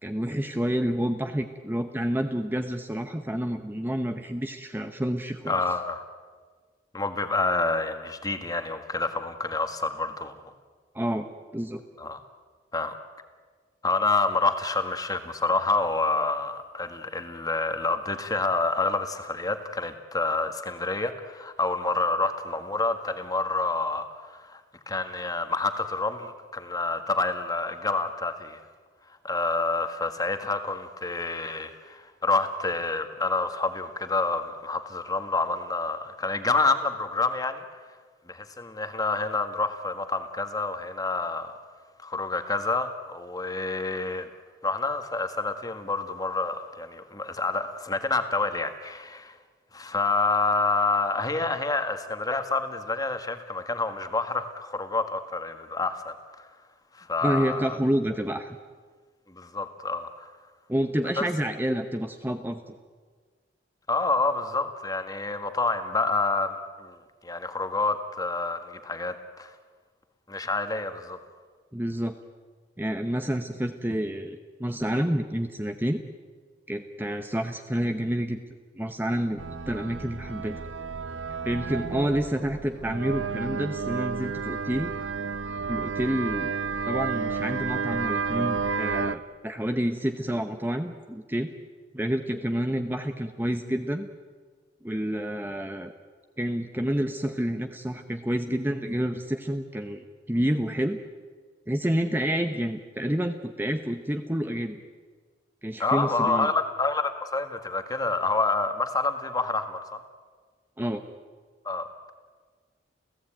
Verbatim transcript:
كان وحش شوية، اللي هو البحر اللي هو بتاع المد والجزر الصراحة. فأنا من النوع اللي ما بيحبش شرم الشيخ خالص. اه الموج بيبقى يعني شديد يعني وكده، فممكن يأثر برضو. اه بالظبط. اه فاهم. هو انا ما رحتش شرم الشيخ بصراحة، و ال- ال- اللي قضيت فيها اغلب السفريات كانت آه، اسكندرية. اول مرة رحت المعمورة، تاني مرة كان محطة الرمل، كان تبع الجامعة بتاعتي. آه، فساعتها كنت رحت انا واصحابي وكده محطة الرمل، وعملنا كان الجامعة عاملة بروجرام يعني، بحيث ان احنا هنا نروح في مطعم كذا وهنا خروجه كذا. ورحنا س- سنتين برضو مرة يعني، على سنتين على التوالي يعني. فهي هي اسكندرية بصراحة بالنسبة لي أنا شايف كمكان هو مش بحر، خروجات أكتر يعني بيبقى أحسن. ف اه هي كخروجة تبقى أحلى، بالظبط اه. وما بتبقاش عايزة بس عائلة، بتبقى صحاب أفضل. اه اه بالظبط، يعني مطاعم بقى، يعني خروجات، آه، نجيب حاجات مش عائلية بالظبط. بالظبط. يعني مثلا سافرت مرسى علم من قيمة سنتين، كانت الصراحة سفرية جميلة جدا. مرسى علم من أكتر الأماكن اللي حبيتها. يمكن اه لسه تحت التعمير والكلام ده، بس أنا نزلت في أوتيل. الأوتيل طبعا مش عندي مطعم ولا اتنين، ده ده حوالي ست سبع مطاعم في الأوتيل. ده غير كده كمان البحر كان كويس جدا. وال كان كمان الصف اللي هناك الصراحة كان كويس جدا. ده غير الريسبشن كان كبير وحلو، تحس إن أنت قاعد يعني تقريبا كنت قاعد في أوتيل كله أجانب، مكانش فيه اه ما هو أغلب مصريين. أغلب المصايف بتبقى كده. هو مرسى علم دي بحر أحمر صح؟ اه اه.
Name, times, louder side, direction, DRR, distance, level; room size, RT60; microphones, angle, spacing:
voice 1, 0.0-5.6 10.9-11.3 11.5-11.8 57.2-58.6 60.7-62.7 71.7-72.2 72.8-76.0 76.7-78.4 78.7-80.7 81.4-84.9 85.7-86.5 86.9-91.5 91.9-94.1 94.8-95.9 96.4-101.0 101.7-104.8 105.6-106.5 110.8-111.0, equal, 10° right, 6 dB, 0.9 m, -29 dB
voice 2, 5.5-6.0 6.9-10.3 12.0-12.2 12.7-12.9 13.8-24.6 24.9-28.6 29.2-37.6 38.3-41.5 42.0-44.3 44.6-49.3 49.7-56.5 56.9-57.8 59.3-60.3 61.2-61.3 63.9-67.0 67.2-69.5 70.3-71.2 105.8-110.0 111.6-112.1, left 3 dB, 20° left, 8 dB, 1.6 m, -28 dB
sound 1, 79.4-89.2, right 5 dB, 80° right, 0.8 m, -31 dB
29.5 x 16.0 x 9.0 m, 1.6 s
head